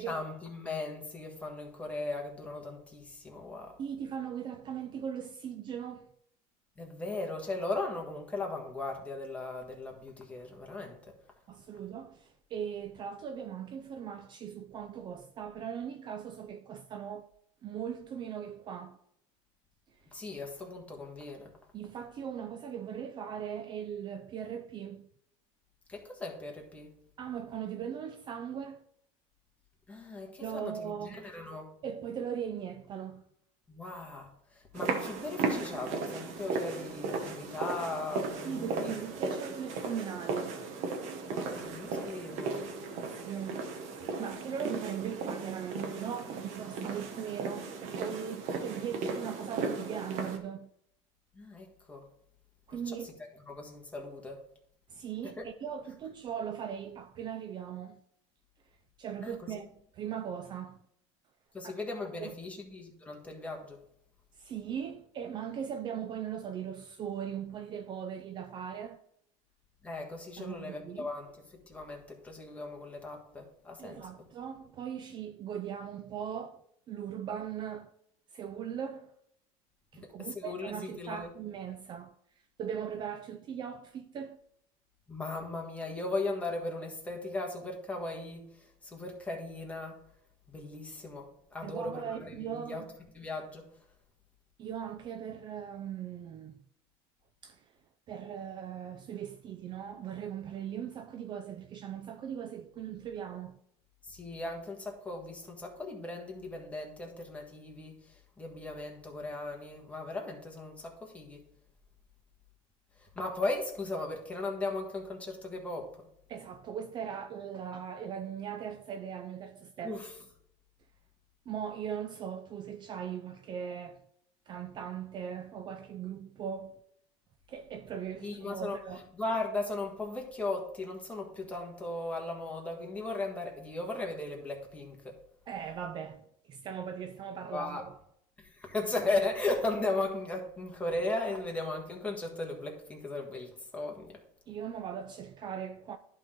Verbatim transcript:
campi immensi che fanno in Corea, che durano tantissimo, wow. Sì, ti fanno quei trattamenti con l'ossigeno. È vero, cioè loro hanno comunque l'avanguardia della, della beauty care, veramente. Assoluto. E tra l'altro dobbiamo anche informarci su quanto costa, però in ogni caso so che costano molto meno che qua. Sì, a sto punto conviene. Infatti io una cosa che vorrei fare è il P R P. Che cos'è il P R P? Ah, ma è quando ti prendono il sangue Ah, e che fanno? Ti lo- rigenerano? e poi te lo reiniettano. Wow! Ma che benefici c'ha? Per esempio per l'immunità? Sì, perché mi piace gli addominali. Sì. Ma quello lo prendo il chiaramente, no? Mi costa molto meno. Poi è una cosa quotidiana, capito? Ah, ecco. Perciò si Quindi tengono così in salute. sì, e io tutto ciò lo farei appena arriviamo. Cioè Ah, proprio così. come prima cosa. Così vediamo i Arrivando. benefici di- durante il viaggio. Sì, e- ma anche se abbiamo poi, non lo so, dei rossori, un po' di recovery da fare, Eh, così ce lo anche leviamo lì. davanti, effettivamente, e proseguiamo con le tappe. Ha senso. Esatto. Poi ci godiamo un po' l'Urban Seoul, che Se comunque è vuole una sì, te lo città immensa. Dobbiamo prepararci tutti gli outfit. Mamma mia, io voglio andare per un'estetica super kawaii, super carina, bellissimo. Adoro Esatto, eh, preparare gli io, outfit di viaggio. io anche per, ehm, per, eh, sui vestiti, no? Vorrei comprare lì un sacco di cose perché c'hanno un sacco di cose che qui non troviamo. Sì, anche un sacco, ho visto un sacco di brand indipendenti, alternativi, di abbigliamento coreani, ma veramente sono un sacco fighi. Ma poi, scusa, ma perché non andiamo anche a un concerto K-pop? Esatto, questa era la, la mia terza idea, il mio terzo step. Uff. Mo' io non so tu se c'hai qualche cantante o qualche gruppo che è proprio il Sì, ma tuo, sono, però. guarda, sono un po' vecchiotti, non sono più tanto alla moda, quindi vorrei andare, io vorrei vedere le Blackpink. Eh, vabbè, che stiamo, di che stiamo parlando? Qua, cioè, andiamo in in Corea e vediamo anche un concerto delle Blackpink, sarebbe il sogno. Io non vado a cercare qua.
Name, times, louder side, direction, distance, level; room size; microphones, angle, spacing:
voice 1, 0.0-3.7 6.8-11.1 20.1-21.5 25.9-26.9 29.9-31.7 33.7-38.9 41.2-42.7 51.3-52.1 52.9-53.1 53.5-54.4 55.4-55.5 59.2-59.6 61.5-63.8 69.8-74.0 80.0-81.3 85.1-90.0 90.5-92.8 93.1-93.7 104.0-108.0 108.4-111.4 113.0-116.1 119.8-120.1 128.2-128.8 129.1-135.2 137.5-137.8 138.4-144.2, left 2 dB, 10° left, 1.5 m, -37 dB
voice 2, 3.8-6.1 11.5-17.3 17.6-19.0 19.9-20.1 21.7-25.1 27.2-28.8 30.4-31.3 31.8-33.2 38.4-40.6 43.1-50.7 52.7-53.2 54.9-58.0 59.0-60.8 61.6-61.7 62.2-62.4 64.4-69.0 70.4-71.1 73.8-76.6 76.9-77.9 78.3-79.1 79.9-82.1 82.6-84.4 91.6-92.9 94.6-96.6 97.4-97.7 98.1-103.6 116.3-120.0 121.5-124.0 124.5-126.8 127.5-129.1 135.5-137.9 144.5-146.0, right 8 dB, 35° right, 0.4 m, -39 dB
sound 1, 34.7-50.4, right 4 dB, 55° right, 1.2 m, -36 dB
11.0 x 3.8 x 4.3 m
cardioid pair, 135°, 14 cm